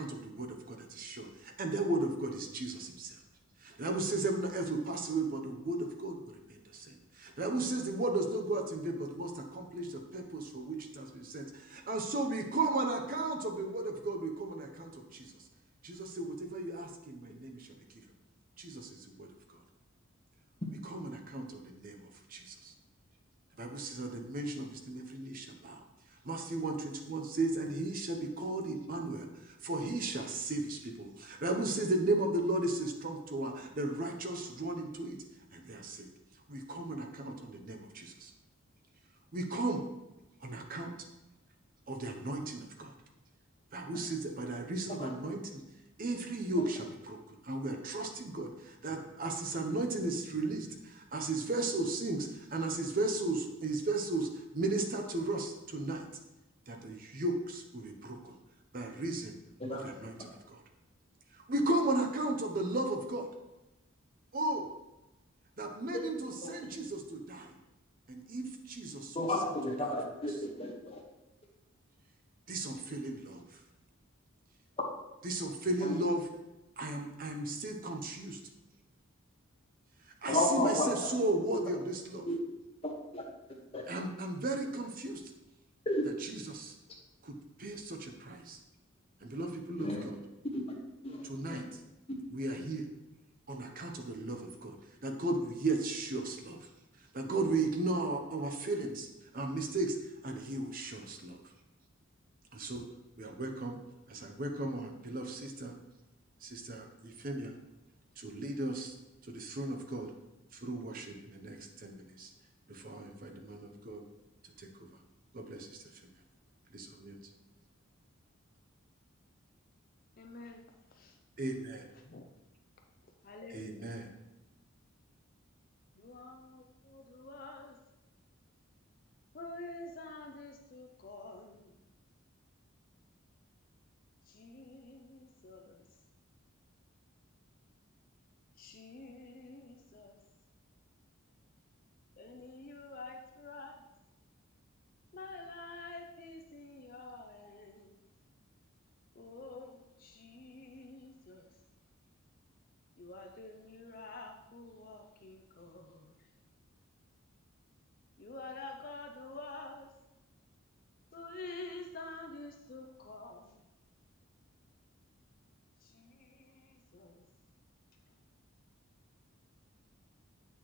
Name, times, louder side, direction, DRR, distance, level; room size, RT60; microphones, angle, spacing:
voice 1, 0.0-3.2 3.6-15.5 15.8-17.8 18.6-19.6 20.8-22.7 23.6-25.8 26.2-35.2 35.5-36.1 36.5-38.3 39.3-39.8 40.4-40.9 41.9-42.9 43.7-45.6 46.0-56.1 56.7-58.3 58.7-59.4 59.7-60.6 61.3-63.3 64.3-64.7 65.6-67.6 68.1-69.2 69.4-69.5 69.8-69.9 70.3-70.4 72.5-73.6 75.2-76.3 76.8-78.4 80.2-82.3 83.9-85.2 86.2-86.7 87.2-88.6 89.2-90.1 91.2-91.8 92.3-92.8 93.5-94.8 95.0-96.6 97.0-99.1 99.3-100.0 100.2-101.4 102.5-102.8 103.2-103.8 104.1-105.7 106.4-107.6 108.2-108.9 109.3-110.1 110.5-112.3 112.7-114.0 114.6-114.7 115.3-115.8 116.7-117.2 121.4-121.9 123.5-124.1, right 2 dB, 40° right, 4 dB, 0.8 m, -35 dB
voice 2, 69.1-71.0 75.8-75.9 80.3-80.9 82.3-82.4 83.1-83.2 83.7-83.8 85.8-86.0 89.8-90.0 91.0-91.2, left 1 dB, 25° left, -2 dB, 1.4 m, -32 dB
voice 3, 120.2-120.6 121.0-121.1 122.1-122.3 123.3-123.6 125.9-127.8 129.3-131.7 134.3-135.8 138.6-140.2 142.2-143.8 145.1-147.9 149.2-151.5 153.0-156.1 158.2-159.9 161.1-163.6 165.8-167.2, left 2 dB, 45° left, 3 dB, 0.5 m, -48 dB
8.2 x 6.2 x 3.1 m, 0.98 s
head